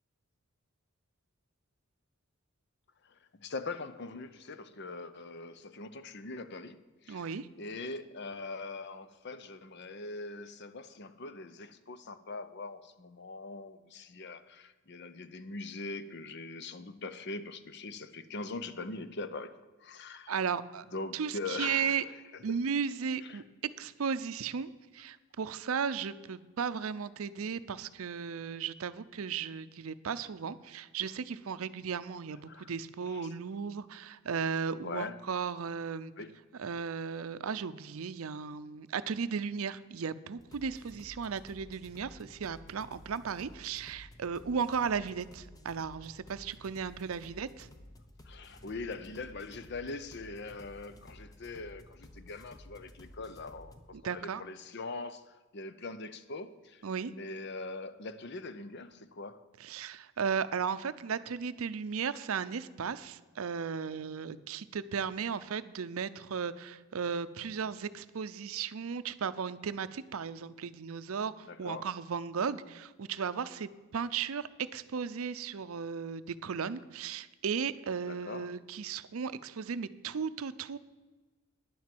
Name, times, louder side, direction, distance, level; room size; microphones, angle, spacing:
voice 1, 3.0-19.5 19.8-20.4 20.9-22.6 23.2-23.4 32.5-32.7 33.1-33.3 34.8-35.3 36.2-36.4 48.2-59.4 71.4-71.9 78.0-78.5, left 3 dB, 50° left, 0.6 m, -42 dB
voice 2, 7.1-7.5 20.3-20.8 21.1-22.0 22.4-36.1 36.6-47.7 54.0-54.4 56.8-57.1 59.6-80.8, right 6 dB, 75° right, 0.5 m, -35 dB
sound 1, 40.4-53.8, left 1 dB, 15° left, 0.8 m, -54 dB
10.5 x 7.3 x 7.7 m
head